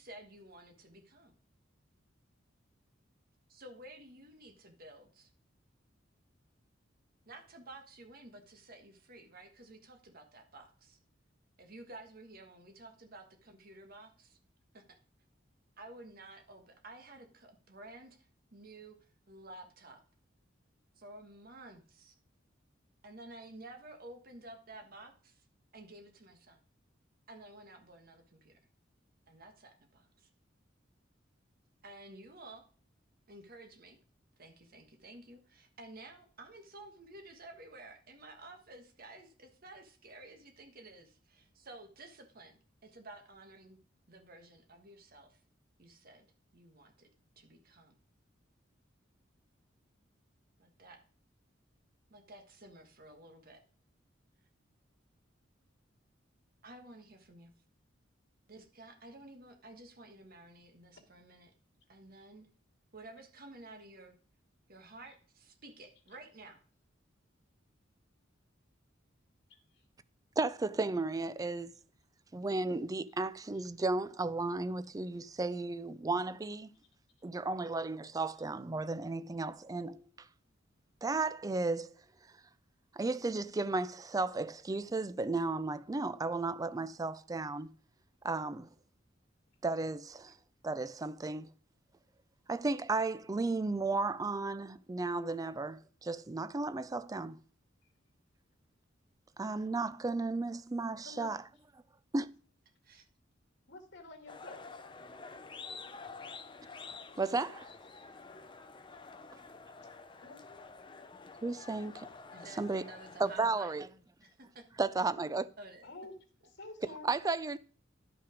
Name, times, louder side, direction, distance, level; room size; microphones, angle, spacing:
voice 1, 0.0-1.3 3.5-5.3 7.2-11.0 11.6-14.4 14.7-15.0 15.8-20.0 21.0-22.2 23.0-25.5 25.7-26.6 27.3-28.6 29.3-30.3 31.8-32.7 33.3-34.0 34.4-43.8 44.1-45.4 45.8-46.2 46.5-47.1 47.4-48.0 50.6-51.0 52.1-53.6 56.6-57.5 58.5-61.5 61.9-62.5 62.9-64.1 64.7-66.6 99.6-99.7 102.8-103.0 112.3-112.6 112.9-113.7 114.2-114.7 115.6-115.9, right 2 dB, 50° right, 1.5 m, -52 dB
voice 2, 70.4-71.7 72.3-76.7 77.2-80.0 81.0-81.9 82.9-87.7 88.2-88.7 89.6-90.3 90.6-91.5 92.5-97.4 99.4-101.5 102.1-102.3 107.2-107.7 111.4-112.1 112.6-112.8 113.2-113.9 114.8-115.5 117.0-117.6, right 3 dB, 20° right, 0.4 m, -34 dB
voice 3, 103.7-104.6 110.2-110.4 115.8-116.1 116.6-117.1, left 2 dB, 65° left, 2.1 m, -48 dB
sound 1, 104.3-113.4, left 4 dB, 25° left, 0.7 m, -49 dB
11.5 x 5.7 x 5.0 m
head